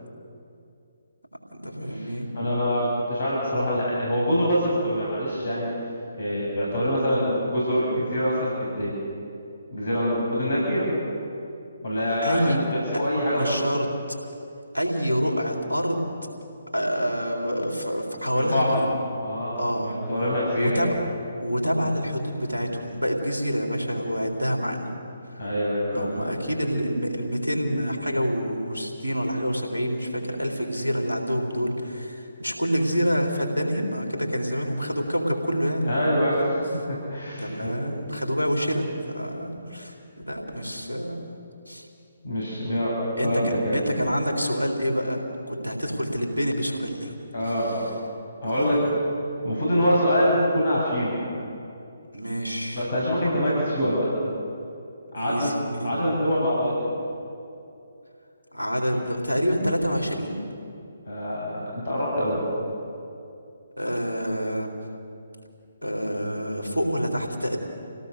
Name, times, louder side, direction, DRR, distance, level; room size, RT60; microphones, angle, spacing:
voice 1, 1.5-2.3 12.2-12.6 12.9-13.0 13.3-13.9 14.7-16.1 16.7-18.9 19.6-20.0 20.6-21.0 21.4-24.9 25.3-25.5 25.9-36.5 37.3-41.3 41.7-41.9 43.2-45.2 45.5-47.1 47.6-47.9 48.5-48.8 52.1-52.9 55.2-55.9 58.5-60.4 63.8-64.7 65.8-67.6, equal, 85° right, 1 dB, 3.9 m, -27 dB
voice 2, 2.3-4.6 4.8-5.7 6.2-8.9 9.7-10.9 11.8-13.4 18.3-18.7 19.2-20.9 25.4-26.4 35.8-37.7 42.2-42.9 43.2-43.8 47.3-47.9 48.4-48.8 49.4-51.3 52.7-54.1 55.1-55.5 55.8-56.9 61.1-62.4, equal, 60° left, -4 dB, 6.7 m, -25 dB
27.0 x 17.5 x 6.8 m, 2.6 s
figure-of-eight pair, 140°, 0 cm